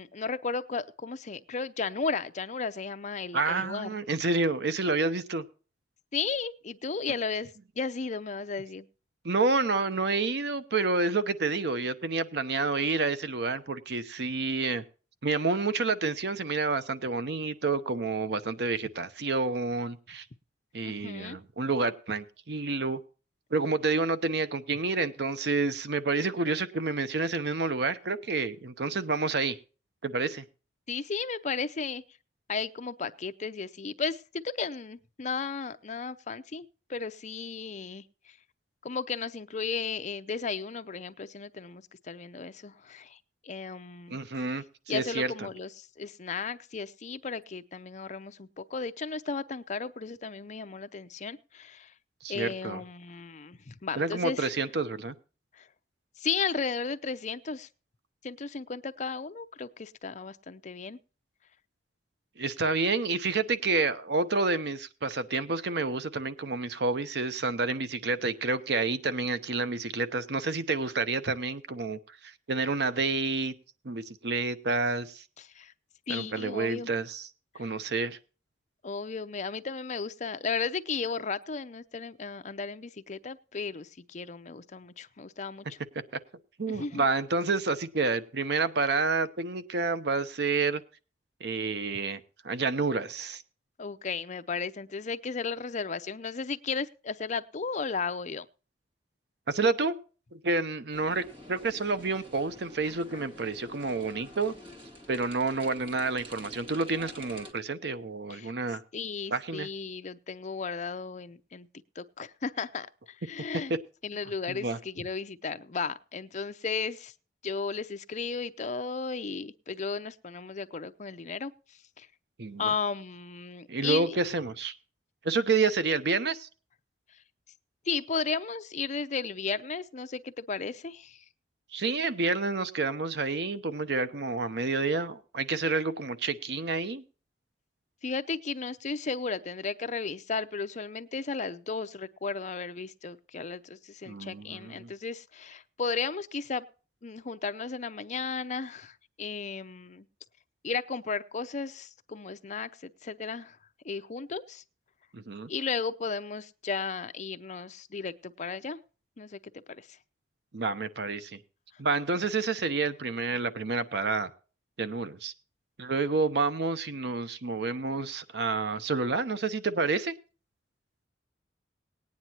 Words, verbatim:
no recuerdo cua- cómo se, creo Llanura, Llanura se llama el, el Ah, lugar. ¿en serio? ¿Ese lo habías visto? Sí, y tú ya lo ves, ya has ido, me vas a decir. No, no, no he ido, pero es lo que te digo, yo tenía planeado ir a ese lugar porque sí, eh, me llamó mucho la atención, se mira bastante bonito, como bastante vegetación, y eh, Ujú. un lugar tranquilo, pero como te digo, no tenía con quién ir, entonces me parece curioso que me menciones el mismo lugar, creo que entonces vamos ahí, ¿te parece? Sí, sí, me parece. Hay como paquetes y así. Pues siento que n- nada, nada fancy, pero sí como que nos incluye eh, desayuno, por ejemplo, si no tenemos que estar viendo eso. Em, Ujú, sí ya es solo como cierto. los snacks y así para que también ahorremos un poco. De hecho, no estaba tan caro, por eso también me llamó la atención. Cierto. Em, va, Eran como entonces, trescientos, ¿verdad? sí, alrededor de trescientos ciento cincuenta cada uno, creo que está bastante bien. Está bien, y fíjate que otro de mis pasatiempos que me gusta también como mis hobbies es andar en bicicleta y creo que ahí también alquilan bicicletas. No sé si te gustaría también como tener una date, en bicicletas, dar un par de Sí, obvio. vueltas, conocer. Obvio, me, a mí también me gusta. La verdad es de que llevo rato de no estar en- a- andar en bicicleta, pero sí quiero, me gusta mucho, me gustaba mucho. Va, entonces así que primera parada técnica va a ser eh, a Llanuras. Ok, me parece. Entonces hay que hacer la reservación. No sé si quieres hacerla tú o la hago yo. Hazla tú, porque no re- creo que solo vi un post en Facebook que me pareció como bonito, pero no, no guardé nada de la información. ¿Tú lo tienes como presente o alguna Sí, página? sí, lo tengo guardado en, en TikTok, en los lugares Va. que quiero visitar. Va, entonces yo les escribo y todo y pues luego nos ponemos de acuerdo con el dinero. Va. Am, ¿Y luego qué y hacemos? ¿Eso qué día sería? ¿El viernes? sí, podríamos ir desde el viernes, no sé qué te parece. Sí, el viernes nos quedamos ahí, podemos llegar como a mediodía. Hay que hacer algo como check-in ahí. Fíjate que no estoy segura, tendría que revisar, pero usualmente es a las dos, recuerdo haber visto que a las dos es el check-in. Mm, Entonces, podríamos quizá mm, juntarnos en la mañana, em, ir a comprar cosas como snacks, etcétera, eh, juntos, ujú. y luego podemos ya irnos directo para allá. No sé qué te parece. Va, me parece. Va, entonces ese sería el primer, la primera parada, Llanuras. Luego vamos y nos movemos a Sololá, no sé si te parece.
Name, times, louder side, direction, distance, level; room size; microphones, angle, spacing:
voice 1, 0.0-3.9 6.1-8.9 20.9-21.4 30.9-32.0 32.5-38.4 38.8-43.2 43.4-44.2 44.9-51.9 52.3-54.5 55.6-55.7 56.2-57.7 58.2-61.0 75.4-75.7 76.1-76.9 77.6-77.7 78.8-85.8 86.7-87.1 93.8-98.5 108.3-108.5 108.9-111.7 112.0-113.7 114.0-117.1 117.4-121.5 122.0-122.1 122.6-124.2 127.9-131.2 138.0-146.7 147.0-150.1 150.6-153.6 153.8-154.6 155.5-158.8 159.2-159.4 159.7-159.9, left 5 dB, 45° left, 0.6 m, -34 dB
voice 2, 3.3-5.4 9.2-14.8 15.2-20.2 20.7-23.0 23.5-29.6 30.0-30.4 44.1-45.5 52.2-52.8 54.0-55.1 62.4-73.5 73.8-75.2 76.1-77.3 77.6-78.2 86.6-90.8 91.4-93.4 99.5-99.9 100.3-104.5 105.1-108.8 109.3-109.7 113.7-113.8 114.5-114.8 122.4-122.7 123.7-124.7 125.2-126.5 131.7-137.0 144.1-144.9 155.1-155.5 160.5-161.4 161.8-164.3 164.8-165.3 165.8-170.1, right 3 dB, 70° right, 0.8 m, -29 dB
sound 1, 100.9-107.5, equal, 30° right, 2.6 m, -48 dB
19.0 x 9.6 x 2.9 m
head